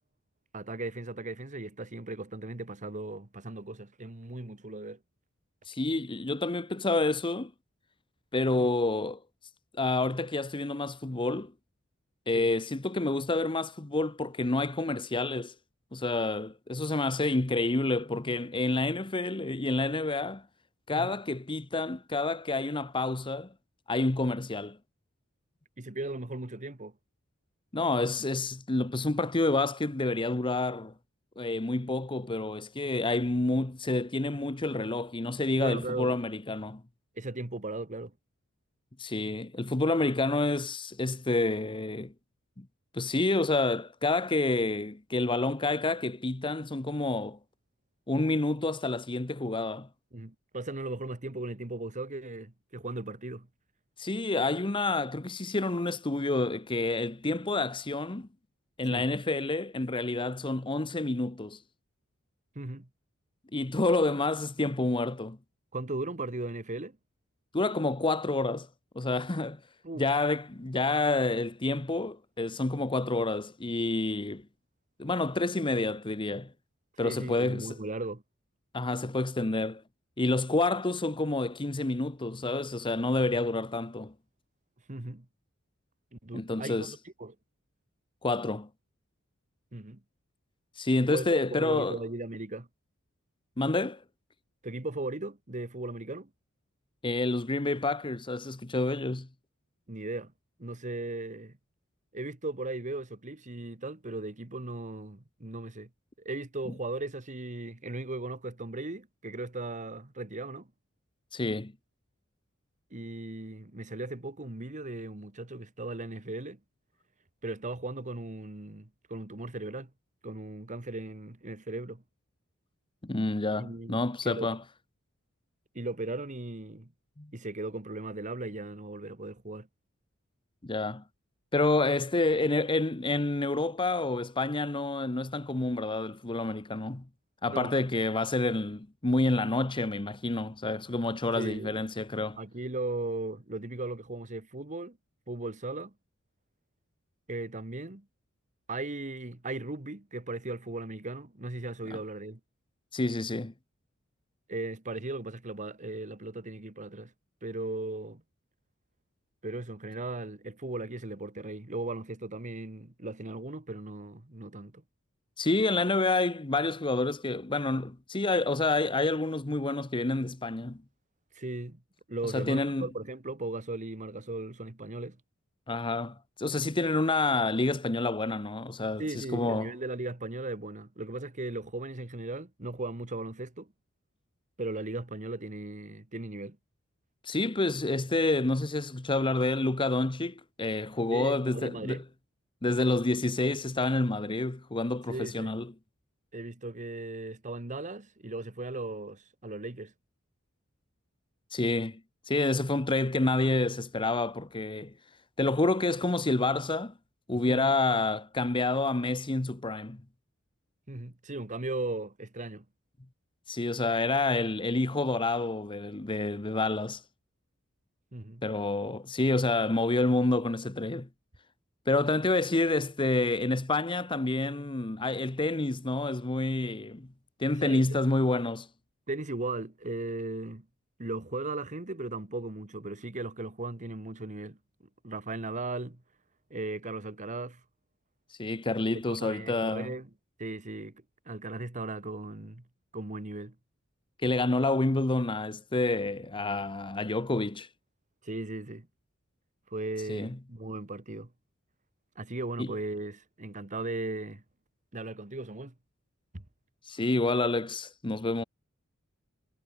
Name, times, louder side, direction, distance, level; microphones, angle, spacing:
voice 1, 0.5-5.0 8.6-8.7 12.3-12.5 20.9-21.2 25.8-26.9 35.6-36.2 37.2-38.1 50.1-53.5 58.9-59.1 62.6-62.9 65.7-67.0 69.8-70.2 77.0-78.2 84.9-85.3 86.1-86.9 87.2-87.4 89.7-90.0 91.1-92.7 94.6-96.3 99.9-100.3 100.6-101.5 102.1-105.9 106.3-110.7 112.9-116.6 117.4-119.9 120.2-122.0 123.6-124.5 125.8-126.9 127.3-129.7 137.5-137.7 141.3-141.8 142.4-145.0 145.3-145.9 147.3-148.1 148.7-152.4 154.5-157.1 157.4-158.2 159.4-164.8 171.3-171.8 172.1-175.2 179.0-183.7 184.6-186.6 191.1-192.0 195.1-195.6 196.3-199.9 207.5-207.7 210.9-212.7 218.1-218.4 227.6-228.0 229.1-230.7 231.0-234.6 235.0-236.0 236.5-237.6 239.1-240.1 240.4-242.6 242.9-243.5 248.2-248.9 249.7-251.3 252.2-254.4 254.9-255.7 256.3-256.4, right 2 dB, 35° right, 1.7 m, -37 dB
voice 2, 5.7-7.5 8.3-9.2 9.8-11.5 12.3-15.5 15.9-20.4 20.9-23.5 23.9-24.8 27.7-30.9 31.4-36.8 39.0-42.1 42.6-42.7 42.9-47.4 48.1-49.9 54.0-58.3 58.8-61.6 63.5-65.4 67.5-68.7 68.9-69.6 70.0-74.4 75.0-76.5 77.0-77.7 78.7-79.8 80.2-84.1 86.3-86.9 88.2-88.7 90.8-92.0 93.6-94.0 97.0-99.3 111.3-111.7 123.0-124.6 127.2-127.3 130.6-131.0 131.5-137.0 137.4-142.4 152.9-153.5 165.4-170.8 172.3-172.9 175.7-179.7 187.3-192.0 192.6-195.7 201.5-202.0 202.3-204.9 205.4-206.9 207.3-210.0 213.5-217.0 218.4-221.1 221.9-227.1 227.4-228.7 238.4-239.9 244.2-247.7 250.1-250.4 252.6-252.7 256.9-258.4, left 2 dB, 25° left, 0.9 m, -28 dB
head